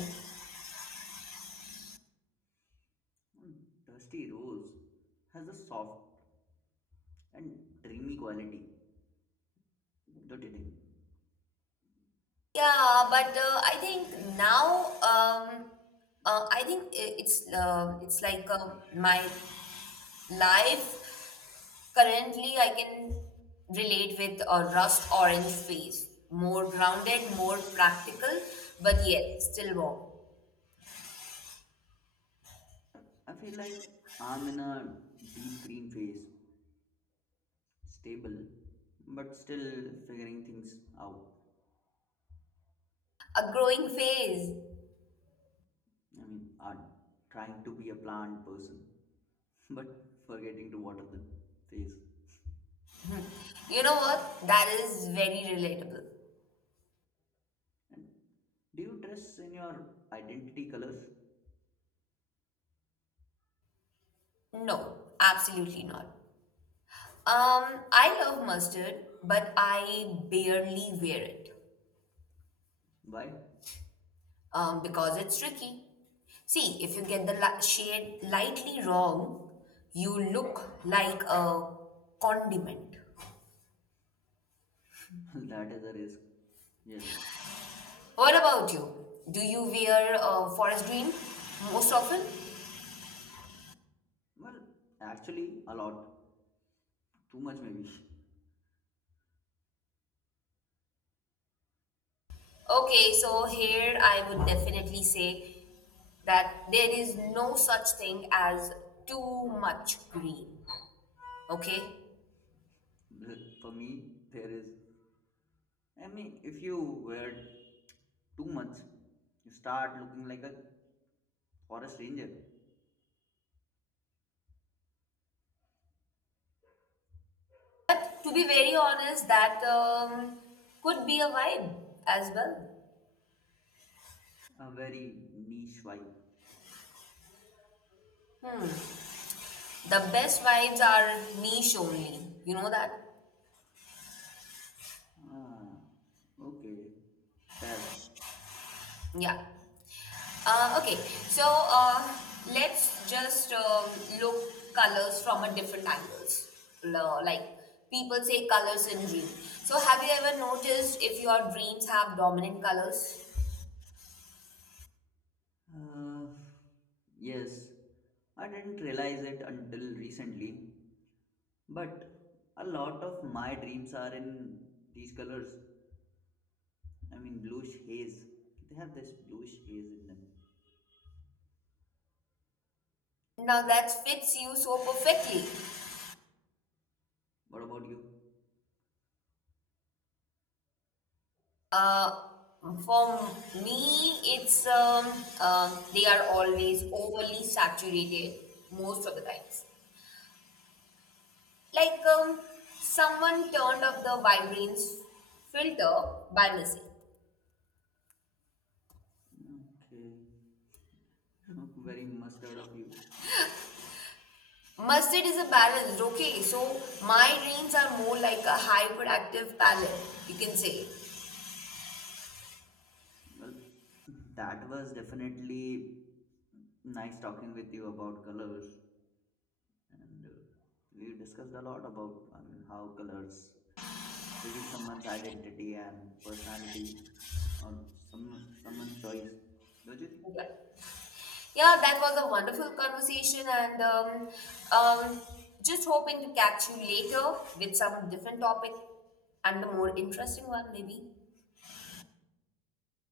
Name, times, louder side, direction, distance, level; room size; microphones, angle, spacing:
voice 1, 0.0-2.0 12.5-15.6 16.2-21.6 21.9-23.2 23.7-26.0 26.3-29.3 29.5-30.0 30.9-31.6 43.3-44.6 53.0-56.1 64.5-66.1 66.9-71.4 74.5-75.8 76.5-79.4 79.9-81.7 82.2-82.8 83.2-83.3 84.9-85.2 87.0-89.0 89.3-93.7 102.7-105.5 106.2-108.8 109.1-110.9 111.2-111.9 127.9-130.3 130.8-131.8 132.1-132.6 136.7-136.8 138.4-142.9 143.9-145.0 147.5-147.9 148.2-149.4 149.9-156.5 156.8-157.5 157.9-163.2 183.4-186.1 191.7-192.2 192.6-198.4 198.7-199.4 200.0-200.3 201.7-204.9 205.5-206.8 211.5-211.6 213.1-214.2 214.8-222.6 233.8-234.9 236.3-236.8 237.2-237.6 240.3-240.5 240.8-245.3 245.6-248.8 249.4-251.0 251.6-252.0, left 4 dB, 80° left, 1.0 m, -29 dB
voice 2, 3.3-4.7 5.3-6.0 7.3-8.7 10.1-10.8 32.9-33.9 34.2-36.3 37.9-38.5 39.0-41.2 46.1-46.9 47.3-48.9 49.7-49.9 50.3-51.3 51.7-52.0 52.3-52.5 57.9-58.1 58.7-61.1 73.0-73.4 85.3-86.2 86.9-87.2 88.0-88.1 94.4-94.7 95.0-96.1 97.3-98.0 113.1-114.7 116.0-117.8 118.4-118.8 119.4-120.6 121.7-122.4 126.6-126.7 127.5-127.8 130.6-130.7 134.5-136.1 145.2-145.9 146.4-147.0 147.6-147.9 149.0-149.1 163.3-163.5 165.7-166.6 167.1-167.7 168.4-170.7 171.7-172.2 172.6-174.6 174.9-175.6 177.1-178.3 178.7-180.2 180.9-181.1 187.5-188.1 209.3-210.3 211.4-213.0 223.3-223.6 224.1-226.0 226.5-228.8 229.9-230.4 230.9-233.5 234.4-237.0 237.3-237.9 238.1-239.4 239.8-240.3, left 3 dB, 10° left, 2.0 m, -43 dB
18.5 x 8.8 x 7.4 m
figure-of-eight pair, 75°, 19 cm